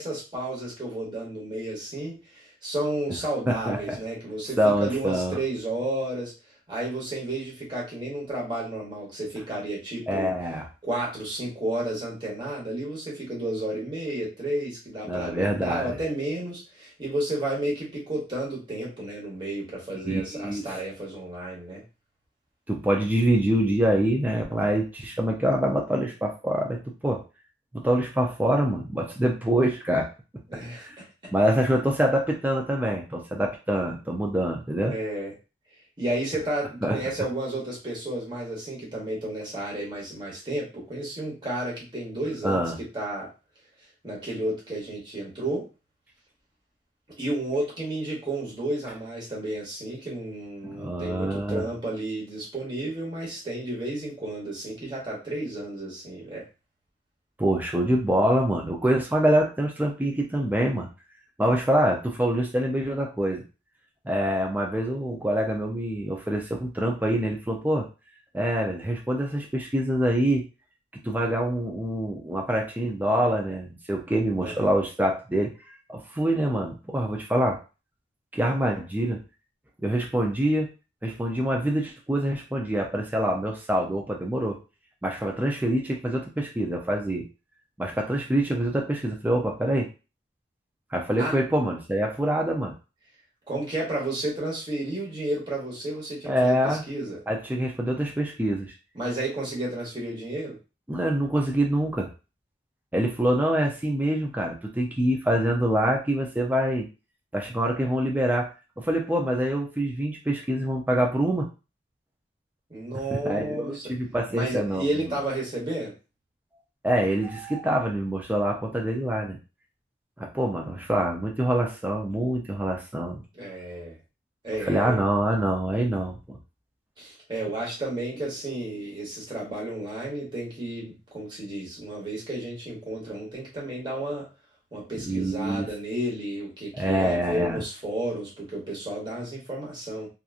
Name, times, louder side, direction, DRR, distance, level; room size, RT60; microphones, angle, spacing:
voice 1, 0.0-6.3 6.7-10.3 10.8-21.8 30.5-31.1 34.9-35.3 36.0-42.6 42.9-43.3 44.0-45.7 47.2-56.4 74.4-74.7 91.2-91.3 93.5-97.2 98.9-100.6 112.7-113.8 114.3-115.9 123.3-124.0 124.4-125.1 127.0-134.3 134.7-140.1, right 1 dB, 25° right, -4 dB, 1.1 m, -32 dB
voice 2, 3.5-4.0 4.6-5.4 10.1-10.6 15.1-16.0 20.0-20.6 22.7-27.2 27.7-30.1 30.7-30.9 31.3-34.9 36.8-37.0 42.4-42.8 50.8-51.7 57.4-60.9 61.4-63.4 64.0-67.9 68.3-70.4 71.0-75.6 75.9-77.6 78.3-79.2 79.8-80.7 81.0-84.6 85.0-87.3 87.8-89.9 90.9-92.7 96.2-96.8 97.3-98.7 100.9-102.1 102.9-106.9 107.3-111.5 113.1-115.1 116.8-119.4 120.2-123.2 124.7-126.4 135.0-135.7 136.7-137.6, right 1 dB, 10° right, 0 dB, 0.4 m, -25 dB
2.9 x 2.3 x 2.4 m, 0.31 s
head